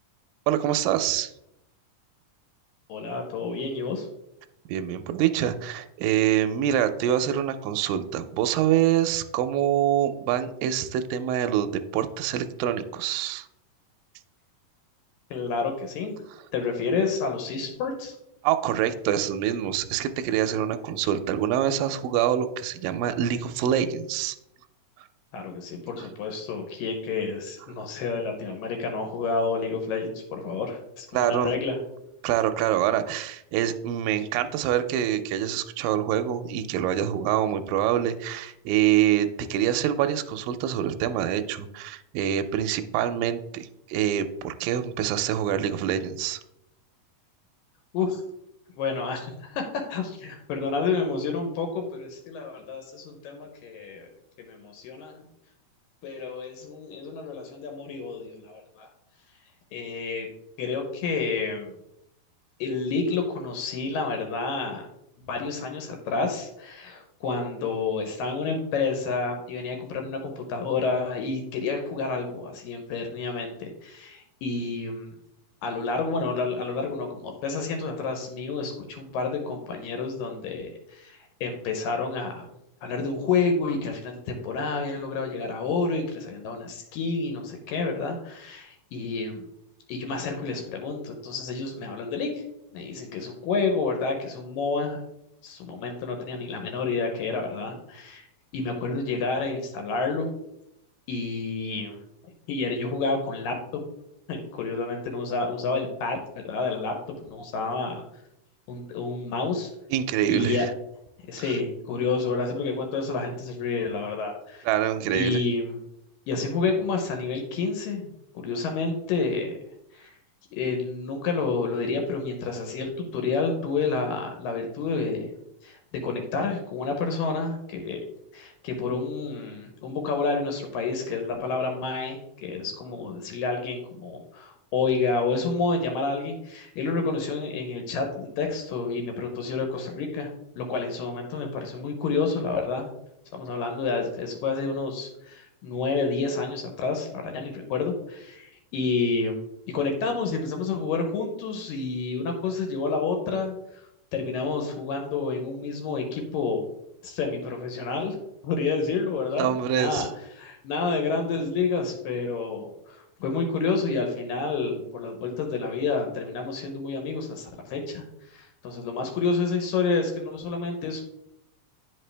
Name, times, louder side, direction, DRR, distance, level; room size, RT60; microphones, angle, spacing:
voice 1, 0.5-1.3 4.7-13.5 18.4-24.4 31.1-31.5 32.2-46.4 109.9-110.7 114.7-115.4 159.3-160.1, right 10 dB, 80° right, 8 dB, 2.1 m, -25 dB
voice 2, 2.9-4.1 15.3-16.1 16.5-18.2 25.3-31.8 47.9-48.2 48.7-54.1 54.4-55.2 56.0-58.9 59.7-60.3 60.6-61.8 62.6-64.8 65.3-75.2 75.6-82.5 82.8-89.5 89.9-92.4 92.7-95.0 95.4-98.2 98.5-100.3 101.1-102.0 102.5-103.8 104.3-106.2 106.4-106.9 107.3-108.0 108.7-109.7 110.3-110.7 111.3-114.7 115.1-115.8 116.3-119.5 119.9-120.2 120.6-125.3 125.6-128.0 128.3-140.3 140.6-142.9 143.3-149.4 149.7-156.6 157.0-158.2 158.4-160.1 160.4-171.0, left 4 dB, 80° left, 3 dB, 2.4 m, -29 dB
9.3 x 5.0 x 3.3 m, 0.82 s
omnidirectional pair, 4.1 m